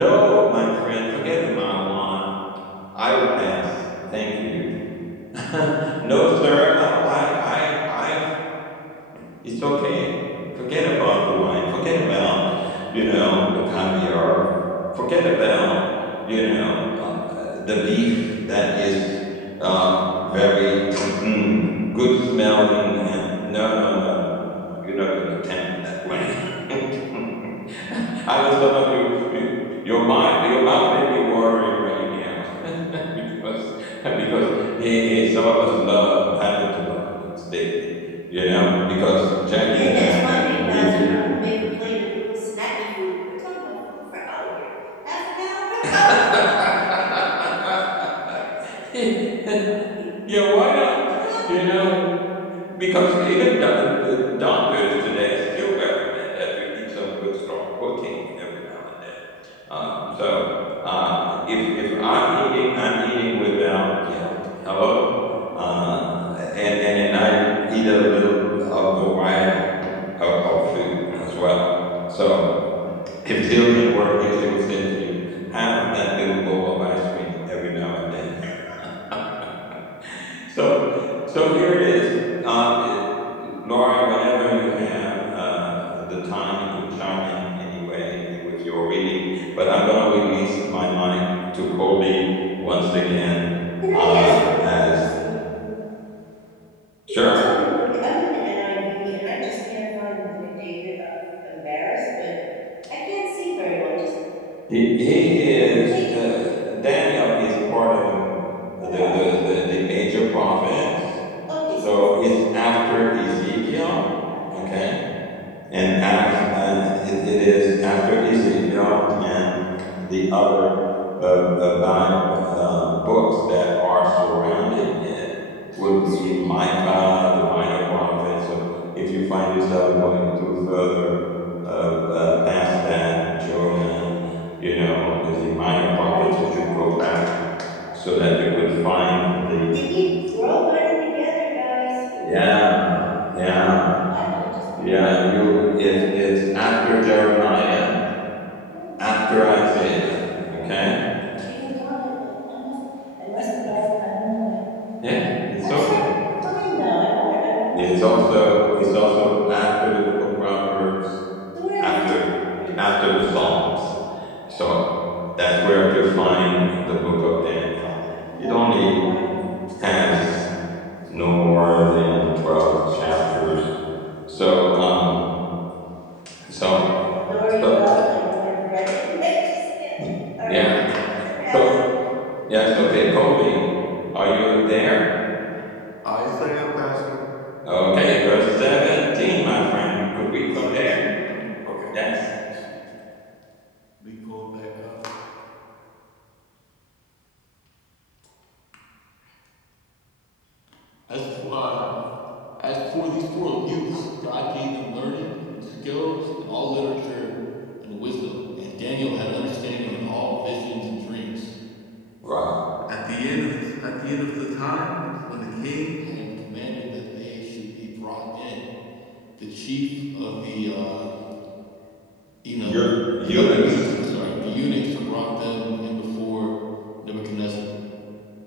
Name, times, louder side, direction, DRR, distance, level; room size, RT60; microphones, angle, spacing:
voice 1, 0.0-2.3 2.9-3.8 4.1-4.8 5.3-8.2 9.4-10.1 10.6-14.4 14.9-19.2 19.6-26.8 27.1-29.5 29.8-37.9 38.3-40.2 40.6-41.1 45.8-49.6 50.2-52.0 52.5-59.2 59.7-60.5 60.8-64.3 64.6-65.1 65.5-69.6 70.2-71.7 72.1-72.5 73.2-79.5 80.0-82.1 82.4-83.0 83.4-91.2 91.5-92.2 92.6-93.5 93.9-95.0 97.1-97.4 104.7-108.3 108.7-111.1 111.8-114.1 114.5-115.0 115.7-119.5 120.0-120.7 121.2-125.3 125.8-128.6 128.9-131.1 131.6-137.3 137.9-139.7 142.1-144.0 144.8-148.0 149.0-151.0 151.4-151.5 155.0-156.1 157.7-161.2 161.8-162.2 162.8-164.8 165.4-169.0 169.8-170.5 171.1-173.7 174.3-175.2 176.3-176.8 177.6-177.7 180.0-180.1 180.5-181.2 181.5-181.7 182.5-183.6 184.1-185.0 187.6-191.0 191.9-192.1 212.2-212.6 222.6-222.9 223.2-223.6, equal, 5° left, -9 dB, 0.7 m, -19 dB
voice 2, 39.7-44.7 45.0-46.6 47.0-47.3 48.3-48.8 49.1-49.2 49.6-49.7 51.1-51.5 93.8-95.6 97.1-101.2 101.4-102.3 102.9-104.1 105.9-106.0 108.8-109.1 111.5-112.0 114.3-115.0 119.3-119.5 125.7-126.5 136.1-136.3 136.6-136.8 138.2-138.3 139.9-141.9 143.4-143.7 144.1-145.1 145.8-146.1 148.7-149.3 150.6-150.8 151.5-152.8 153.2-154.6 155.6-156.0 156.4-158.0 161.5-162.1 162.6-162.8 164.4-164.6 168.3-168.6 169.0-169.3 176.7-176.9 177.3-179.9 180.4-180.6 181.4-181.6, equal, 15° right, -11 dB, 1.0 m, -23 dB
voice 3, 186.0-187.2 190.5-191.9 192.5-192.8 194.0-195.0 201.1-201.9 202.6-207.3 207.8-211.6 212.9-218.6 219.4-221.1 222.4-222.7 223.2-226.5 227.0-227.6, left 1 dB, 60° left, -2 dB, 0.4 m, -27 dB
4.0 x 2.9 x 2.2 m, 2.7 s
head